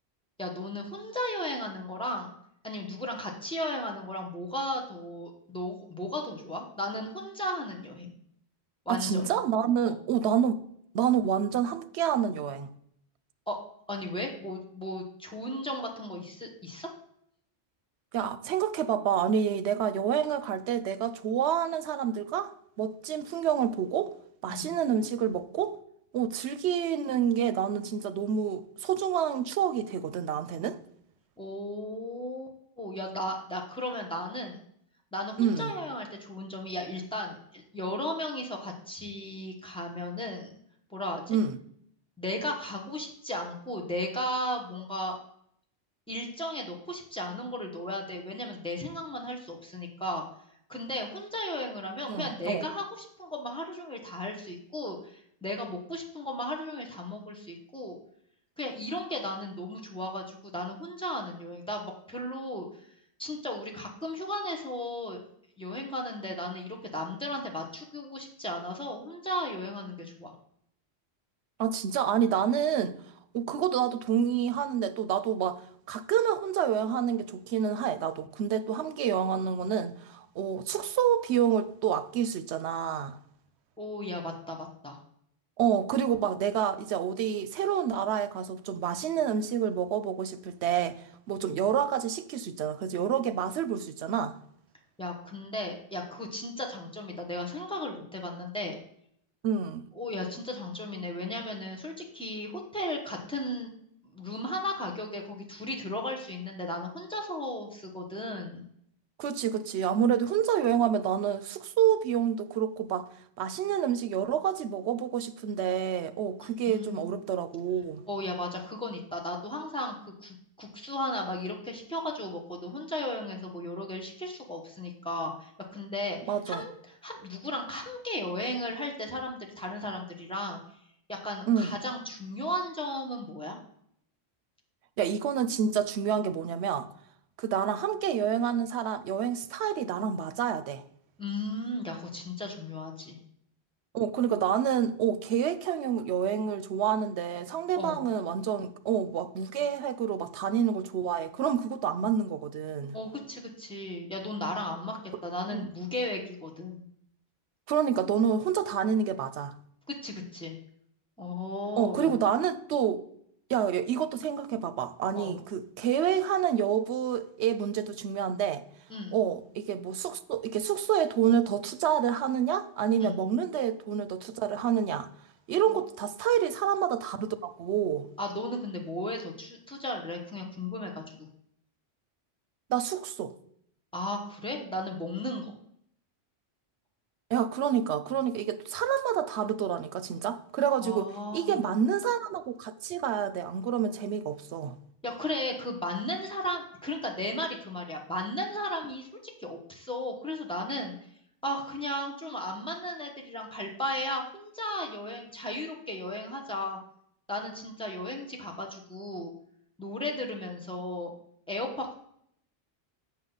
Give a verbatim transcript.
야, 너는 혼자 여행하는 거랑 아니면 누구랑 같이 여행하는 거랑 뭐가 더, 너, 뭐가 더 좋아? 나는 혼자 하는 여행. 아, 완전. 진짜? 나는, 어, 나는, 나는 완전 함께하는 여행. 어, 아니, 왜? 뭐, 뭐, 좋은 점 같은 거 있, 있어? 야, 생각해봐봐. 아니, 내가 여행을 갈 때 내가 좋아하는 사람들과 멋진 풍경을 보고 맛있는 음식을 먹고 어, 즐기는 게 나는 진짜 너무 소중한 추억이 되거든, 나한테는. 오, 오, 야, 나, 나, 그러면 나는, 나는 혼자 음, 여행할 때 좋은 점이, 야, 일단, 여러 명이서 같이 가면은, 뭐라 하지? 음. 내가 가고 싶지 않고, 내가 뭔가 일정에 넣고 싶지 않은 거를 넣어야 돼. 왜냐면 내 생각만 할 수 없으니까. 근데 혼자 여행을 하면 그냥 응, 내가 어. 하고 싶은 것만 하루 종일 다 할 수 있고, 내가 먹고 싶은 것만 하루 종일 다 먹을 수 있고, 그냥 이런 게 나는 너무 좋아가지고 나는 혼자 하는 여행. 나 막 별로, 진짜 우리 가끔 휴가 내서 여행 가는데 나는 이렇게 남들한테 맞추고 싶지 않아서 혼자 여행하는 게 좋아. 아, 진짜? 아니, 나는, 어, 그것도 나도 동의하는데, 또 나도 막, 가끔은 혼자 여행하는 게 좋기는 해, 나도. 근데 또 함께 여행하는 거는, 어, 숙소 비용을 또 아낄 수 있잖아. 오, 야, 맞다, 맞다. 어, 그리고 막 내가 이제 어디 새로운 나라에 가서 좀 맛있는 음식을 먹어보고 싶을 때, 뭐 좀 여러 가지 시킬 수 있잖아. 그래서 여러 개 맛을 볼 수 있잖아. 야, 근데, 야, 그거 진짜 장점이다. 내가 생각을 못 해봤는데, 응, 오, 야, 진짜 장점이네. 왜냐면은 솔직히 호텔 같은 룸 하나 가격에 거기 둘이 들어갈 수 있는데 나는 혼자서 쓰거든. 그렇지, 그렇지. 아무래도 혼자 여행하면 나는 숙소 비용도 그렇고 막 맛있는 음식 여러 가지 먹어보고 싶은데, 어, 그게 좀 음. 어렵더라고. 어, 야, 맞아. 그건 있다. 나도 항상 그 국, 국수 하나 막 이렇게 시켜가지고 먹거든. 혼자 여행해서 뭐 여러 개를 시킬 수가 없으니까. 야, 근데 한, 맞아. 한, 누구랑 함께 여행을 할 때 사람들이, 다른 사람들이랑 약간 응. 가장 중요한 점은 뭐야? 야, 이거는 진짜 중요한 게 뭐냐면, 그 나랑 함께 여행하는 사람, 여행 스타일이 나랑 맞아야 돼. 음, 야, 그거 진짜 중요하지. 어, 그러니까 나는, 어, 계획형 여행을 좋아하는데 어. 상대방은 완전, 어, 막 무계획으로 막 다니는 걸 좋아해. 그럼 그것도 안 맞는 거거든. 어, 그치, 그치. 야, 넌 나랑 안 맞겠다. 나는 응. 무계획이거든. 그러니까 너는 혼자 다니는 게 맞아. 그치, 그치. 어, 어, 그리고 야, 나는 또, 야, 야, 이것도 생각해 봐봐. 아니, 어, 그 계획하는 여부의 문제도 중요한데, 응. 어, 이게 뭐 숙소, 이게 숙소에 돈을 더 투자를 하느냐? 아니면 응. 먹는 데에 돈을 더 투자를 하느냐? 이런 것도 다 스타일이 사람마다 다르더라고. 아, 너는 근데 뭐에서 투, 투자를 해? 그냥 궁금해가지고. 나 숙소. 아, 그래? 나는 먹는 거. 야, 그러니까, 그러니까 이게 또 사람마다 다르더라니까, 진짜? 그래가지고 이게 아, 맞는 사람하고 같이 가야 돼. 안 그러면 재미가 없어. 야, 그래. 그 맞는 사람, 그러니까 내 말이 그 말이야. 맞는 사람이 솔직히 없어. 그래서 나는, 아, 그냥 좀 안 맞는 애들이랑 갈 바에야 혼자 여행, 자유롭게 여행하자. 나는 진짜 여행지 가가지고 노래 들으면서 에어팟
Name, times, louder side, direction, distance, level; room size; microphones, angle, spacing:
voice 1, 0.4-2.3 2.6-8.1 8.8-9.3 9.8-10.0 13.5-13.6 13.9-16.9 24.5-24.7 31.4-34.6 35.1-40.5 40.9-41.4 42.2-45.2 46.1-50.2 50.7-58.0 58.6-62.9 63.2-65.2 65.6-70.3 83.8-85.0 95.0-98.8 99.9-103.7 104.1-108.7 116.4-117.2 118.1-130.6 131.1-133.6 141.2-143.2 147.7-148.0 152.9-155.0 155.2-156.8 159.9-160.6 161.2-162.1 165.1-165.4 168.9-169.1 173.0-173.2 175.7-175.8 178.2-181.3 183.9-185.5 190.8-191.6 195.0-199.1 199.4-201.0 201.4-206.8 207.3-209.3 209.8-211.1 211.5-211.9, left 1 dB, 5° left, 1.1 m, -35 dB
voice 2, 8.9-10.6 10.9-12.7 18.1-22.5 22.8-24.1 24.4-25.8 26.1-30.8 35.4-35.7 41.3-41.6 52.1-52.7 71.6-73.0 73.3-75.6 75.9-83.2 85.6-94.4 99.4-99.9 109.2-113.1 113.4-118.0 126.3-126.6 131.5-131.8 135.0-136.9 137.4-140.8 143.9-153.0 155.5-155.7 157.7-159.5 161.8-163.0 163.5-168.6 169.1-175.1 175.5-178.1 182.7-183.3 187.3-194.7, right 9 dB, 85° right, 0.8 m, -28 dB
7.5 x 5.9 x 3.9 m
omnidirectional pair, 1.1 m